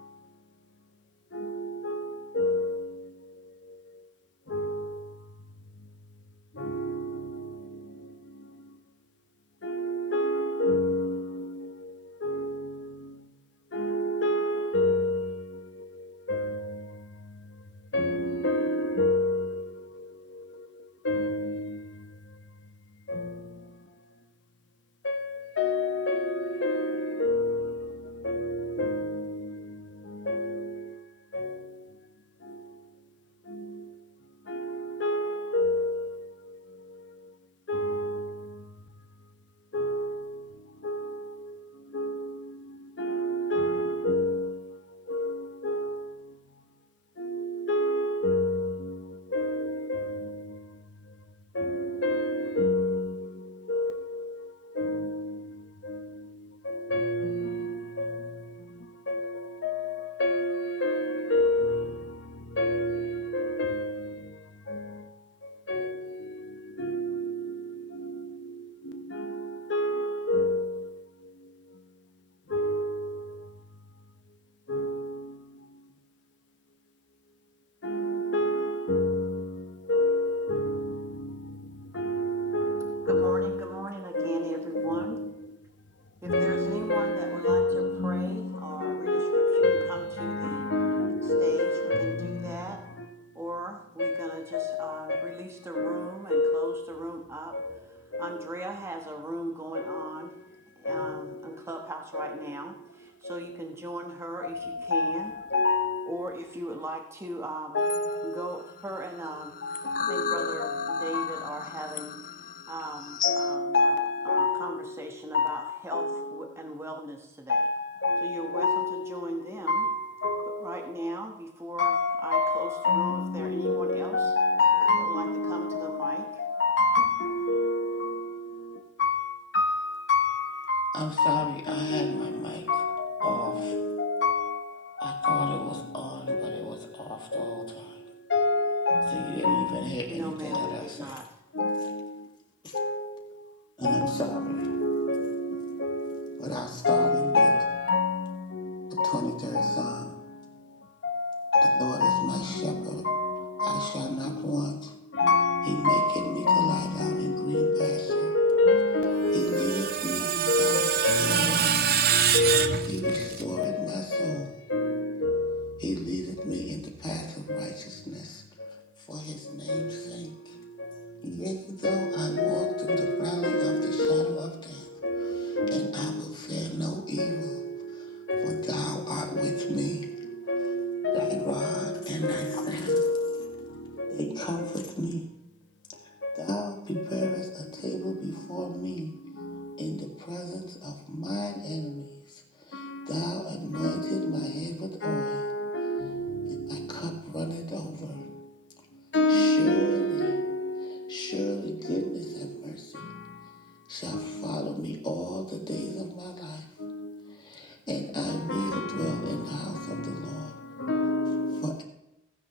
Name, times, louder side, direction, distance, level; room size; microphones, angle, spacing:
voice 1, 1.3-2.9 4.5-5.0 6.6-7.5 9.6-11.7 12.2-12.9 13.7-15.4 16.3-16.8 17.9-19.7 21.0-21.8 23.1-23.4 25.0-27.9 28.2-29.6 30.3-30.9 31.3-31.7 33.5-33.7 34.5-36.2 37.7-38.3 39.7-40.4 40.8-41.2 41.9-42.3 43.0-44.6 45.1-46.0 47.2-49.0 49.3-50.6 51.5-53.3 53.7-54.3 54.8-55.4 55.8-56.1 56.6-58.4 59.1-62.0 62.6-64.2 64.7-64.9 65.7-66.3 66.8-68.2 69.1-70.9 72.5-73.2 74.7-75.2 77.8-79.6 79.9-81.4 81.9-83.7 84.1-85.3 86.3-92.6 94.0-95.4 95.7-96.8 97.5-97.8 98.1-98.5 99.7-100.1 100.9-101.4 102.1-102.5 103.2-103.4 104.5-106.2 107.7-108.4 109.6-111.4 113.2-115.0 115.3-116.4 117.5-119.4 119.7-120.8 121.8-128.6 129.0-134.6 135.0-135.8 136.3-136.7 137.3-137.7 138.3-139.9 140.5-140.9 141.5-142.2 142.7-143.1 143.8-146.3 146.8-150.1 151.0-154.8 155.1-165.7 166.4-166.6 167.5-167.8 168.6-168.7 169.7-170.1 170.8-171.0 171.8-174.4 175.0-176.2 177.2-177.9 178.3-183.5 184.0-184.3 184.6-184.8 186.2-186.5 187.0-187.6 189.4-189.6 192.8-193.0 193.7-194.6 195.0-196.9 199.1-202.1 204.1-204.6 205.7-206.0 206.8-207.2 208.5-210.4 210.8-211.7, left 2 dB, 85° left, 1.0 m, -28 dB
voice 2, 83.0-85.2 86.2-89.3 89.5-90.7 91.2-92.8 93.3-100.3 100.8-105.3 106.1-107.8 108.2-109.5 110.1-112.2 112.7-113.9 114.2-117.6 118.2-119.9 120.6-121.9 122.2-124.3 125.0-126.3 140.1-141.2, right 1 dB, 15° right, 1.3 m, -38 dB
sound 1, 107.8-113.5, left 9 dB, 50° left, 0.5 m, -35 dB
voice 3, 130.9-132.6 133.2-133.7 135.0-138.0 139.1-141.2 142.6-142.8 143.8-144.7 146.4-147.5 149.0-150.1 151.6-153.1 153.6-154.9 155.6-158.3 159.3-162.1 162.9-164.6 165.8-168.4 169.0-170.6 171.2-174.9 175.2-177.6 177.9-180.1 181.1-183.0 184.1-185.2 186.3-189.1 189.8-195.5 196.5-198.3 199.3-200.4 200.8-203.1 203.9-206.7 207.3-210.6 211.6-211.8, equal, 25° left, 1.9 m, -35 dB
Screech, 159.1-163.4, right 9 dB, 55° right, 0.7 m, -26 dB
16.5 x 9.5 x 3.1 m
head